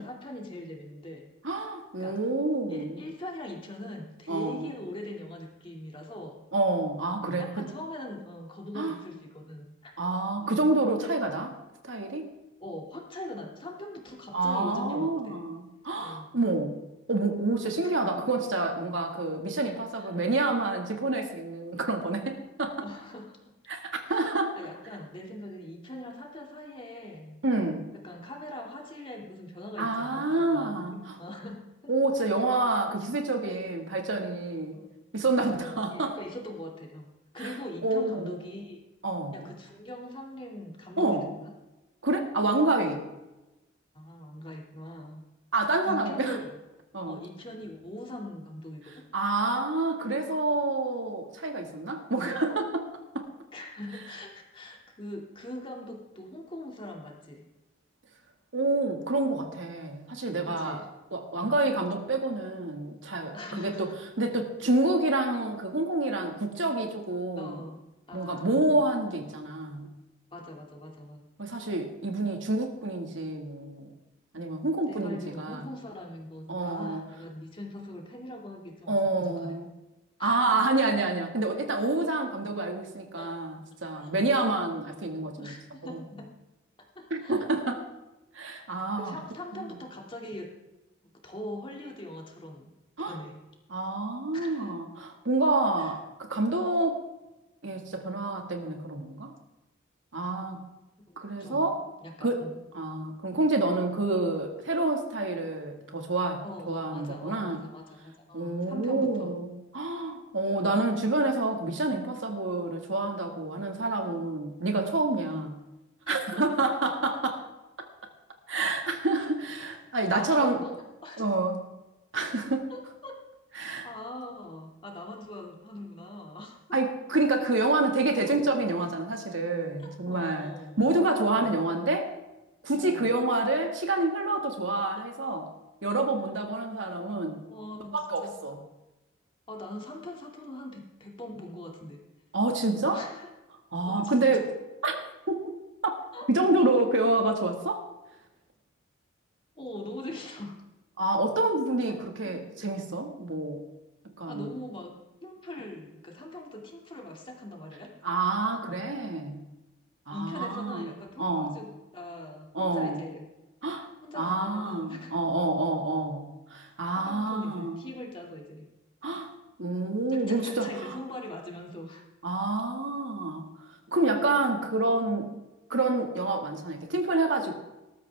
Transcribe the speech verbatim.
사 편이 제일 재밌는데 그러니까 오. 일 편이랑 이 편은 되게 어. 오래된 영화 느낌이라서 어, 아, 그래? 약간 그, 처음에는 어, 거부감이 있을 수 있거든. 아, 그 정도로 차이가 나? 스타일이? 어, 확 차이가 나. 삼 편부터 갑자기 요즘 영화 같아. 아, 어. 어머, 어머, 어머, 진짜 신기하다. 그건 진짜 뭔가 그 미션 임파서블 매니아만 짚어낼 수 있는 그런 거네. 아, 약간 내 생각에는 이 편이랑 삼 편 사이에 응. 약간 카메라 화질에 무슨 변화가 있지 않았을까. 아, 어, 오, 진짜 영화 그 기술적인 발전이 있었나 보다. 어, 예, 약간 있었던 것 같아. 요 그리고 이 편 오, 감독이 야, 그 어, 중경상림 감독이 어, 누구야? 그래? 아, 왕가위. 아, 안 가있구나. 아, 딴 이 사람이야? 편이, 어, 어, 이 편이 오오삼 감독이거든? 아, 그래서 차이가 있었나? 뭐, 그, 그 감독도 홍콩 사람 맞지? 오, 그런 것 같아. 사실 그치? 내가 와- 왕가위 어. 감독 빼고는 잘, 그게 또, 근데 또 중국이랑 그 홍콩이랑 국적이 조금 어, 뭔가 아, 모호한 게 있잖아. 맞아, 맞아, 맞아. 그래서 사실 이분이 중국 분인지 뭐, 아니면 홍콩 내가 알기로 홍콩 분인지가, 사람인 거, 아, 어, 이건 미션 임파서블 팬이라고 하기 좀 부족하네. 어, 아, 아니, 아니, 아니야. 근데 일단 오우장 감독을 알고 있으니까 진짜 매니아만 알 수 있는 거지. 어. 그 아, 삼 편부터 그렇구나. 갑자기 더 헐리우드 영화처럼 되네. 아, 뭔가 그 감독의 진짜 변화 때문에 그런 건가? 아, 좀 그래서 약간, 그, 응. 아, 그럼 콩지 너는 그 새로운 스타일을 더 좋아, 어, 좋아하는 맞아, 어, 맞아, 거구나. 맞아, 맞아. 어, 삼 편부터. 오, 어, 나는 주변에서 그 미션 임파서블을 좋아한다고 하는 사람은 네가 처음이야. 아니, 나처럼, 어, 아, 아, 나만 좋아하는구나. 아니, 그러니까 그 영화는 되게 대중적인 영화잖아, 사실은. 어, 정말 어, 모두가 좋아하는 영화인데 굳이 그 어. 영화를 시간이 흘러도 좋아해서 여러 번 본다고 하는 사람은 와, 너밖에 진짜. 없어. 아, 나는 삼 편, 사 편은 한 백, 번 본 것 같은데. 아, 진짜? 어, 아, 진짜. 근데 그 정도로 그 영화가 좋았어? 어, 너무 재밌어. 아, 어떤 부분이 그렇게 재밌어? 뭐, 아, 약간, 너무 막, 팀플, 그 삼 편부터 팀플을 막 시작한단 말이야? 아, 그래. 이 편에서는 아, 약간 톰 어, 크루즈가 혼자 어. 이제, 혼자 다니는, 아, 어, 어, 어, 어. 사 편부터는 이제 아, 팀을 짜서 이제, 오, 너 진짜, 짝짝짝짝 이제 손발이 맞으면서. 아. 그럼 약간 그런, 그런 영화 많잖아요. 이렇게 팀플 해가지고.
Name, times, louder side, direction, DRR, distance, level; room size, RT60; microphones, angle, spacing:
voice 1, 0.0-1.3 2.0-2.2 2.7-6.4 7.4-9.9 10.4-10.5 12.6-15.4 16.0-16.3 17.8-17.9 19.6-20.1 22.8-23.4 24.0-24.2 24.6-27.4 27.9-31.9 34.7-35.0 35.5-38.8 39.3-41.5 43.9-45.2 45.9-46.5 47.1-49.0 53.5-57.4 60.5-60.9 61.3-61.5 63.3-64.0 67.4-67.8 68.1-68.8 70.3-71.2 74.9-79.6 80.2-80.6 83.2-83.3 83.9-84.1 85.4-86.3 86.9-87.4 88.9-90.6 91.2-92.7 93.0-93.4 94.3-94.8 95.8-95.9 101.1-102.6 106.4-109.3 115.1-115.4 116.1-116.4 120.1-121.2 122.7-123.2 123.8-126.8 128.2-128.3 129.8-130.8 131.2-131.7 132.7-133.1 137.5-138.4 139.5-142.0 142.9-143.3 143.9-144.4 146.1-146.3 146.7-146.8 149.6-150.6 151.9-152.0 152.4-152.6 154.3-157.9 160.1-163.2 164.0-165.3 166.9-168.7 170.1-172.0, left 1 dB, 25° left, 0 dB, 2.5 m, -42 dB
voice 2, 1.4-3.0 4.3-4.7 6.5-7.6 8.7-9.0 10.0-11.6 11.8-12.3 14.3-16.8 17.1-22.8 23.7-24.6 27.4-27.9 29.8-31.0 31.9-34.7 35.1-36.2 37.4-37.5 37.8-38.4 39.0-39.5 41.0-41.2 42.0-43.0 45.5-46.4 46.9-47.2 49.1-52.9 53.1-53.3 58.5-60.8 61.1-63.9 64.2-67.6 68.1-69.9 71.4-73.9 74.3-75.6 76.5-77.0 78.9-79.7 80.2-83.5 83.8-85.6 85.8-86.0 87.1-87.8 88.3-89.1 89.6-89.7 93.0-93.2 93.7-94.9 95.3-97.0 97.6-99.3 100.1-100.7 101.2-101.8 102.2-102.4 102.7-107.6 108.3-115.5 116.1-117.4 118.5-120.7 121.2-121.6 122.1-122.7 123.6-123.9 126.7-130.5 130.8-132.1 132.6-135.5 135.8-137.4 137.9-138.6 142.3-143.0 143.7-144.5 144.8-145.0 145.3-145.4 146.3-147.8 151.0-153.6 154.2-154.5 158.0-159.4 160.1-160.9 161.2-161.6 162.5-163.0 163.6-163.9 164.2-166.2 166.5-167.8 169.0-169.3 169.6-170.9 172.2-173.5 173.9-175.3 175.7-177.5, right 2 dB, 85° right, 4 dB, 2.0 m, -28 dB
19.5 x 13.5 x 3.6 m, 1.0 s
head